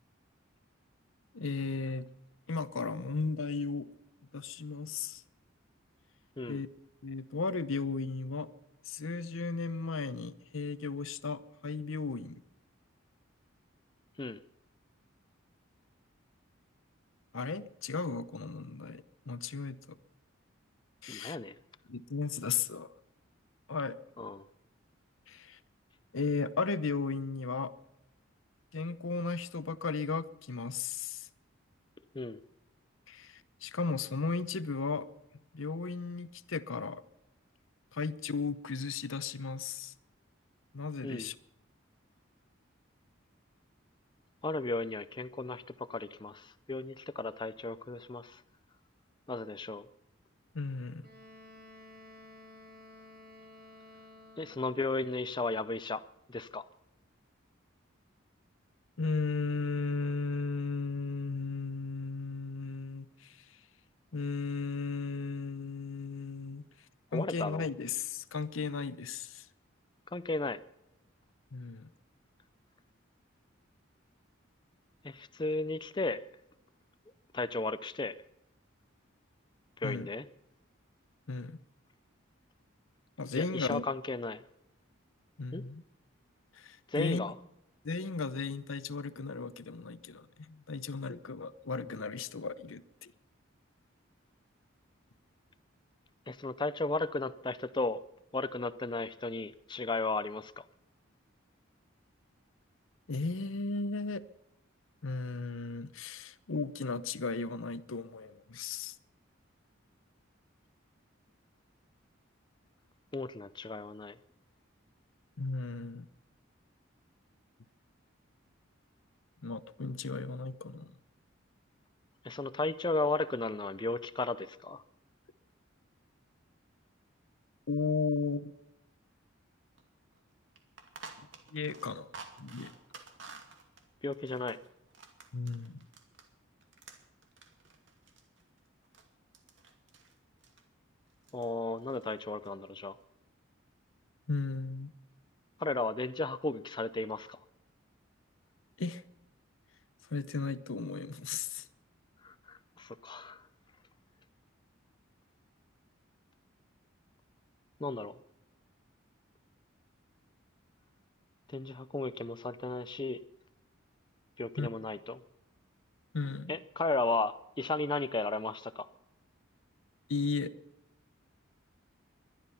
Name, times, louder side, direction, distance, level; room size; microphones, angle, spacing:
voice 1, 1.3-2.1 2.5-3.9 4.3-5.2 6.5-6.7 7.0-8.5 8.9-12.4 17.3-20.0 21.0-21.4 21.9-22.9 23.7-24.0 25.3-25.6 26.1-27.7 28.7-31.3 33.1-35.1 35.5-37.0 37.9-39.9 40.7-41.3 50.5-51.1 59.0-63.4 64.1-66.6 67.1-69.5 71.5-71.9 79.8-80.1 81.3-81.6 83.2-83.8 85.4-85.8 86.5-87.2 87.8-93.1 103.1-104.2 105.0-109.0 115.4-116.1 119.4-120.9 127.7-128.5 131.5-132.1 132.4-132.7 135.3-135.9 144.3-144.9 148.8-149.0 150.1-151.7 164.6-164.7 166.1-166.6 170.1-170.5, left 4 dB, 80° left, 0.8 m, -35 dB
voice 2, 21.1-21.6 24.2-24.4 32.1-32.4 41.0-41.3 44.4-48.4 49.3-49.9 54.4-56.0 56.3-56.6 67.1-67.7 70.1-70.6 75.0-76.2 77.3-78.1 79.8-80.2 83.3-84.4 85.5-85.6 86.9-87.3 96.3-98.0 98.3-100.6 113.1-114.2 122.2-124.8 134.0-134.6 141.3-143.0 145.6-147.4 152.2-153.5 157.8-158.2 161.5-163.2 164.4-165.2 166.5-168.9, left 3 dB, 20° left, 0.5 m, -34 dB
Wind instrument woodwind instrument, 51.0-54.9, left 1 dB, 45° right, 5.7 m, -54 dB
cutting up a soda bottle, 129.8-129.9 130.1-130.2 130.6-136.3 136.6-139.1 139.3-140.1 140.4-140.6 141.1-141.5 141.7-142.5, right 4 dB, 65° right, 2.5 m, -52 dB
21.5 x 12.0 x 5.7 m
head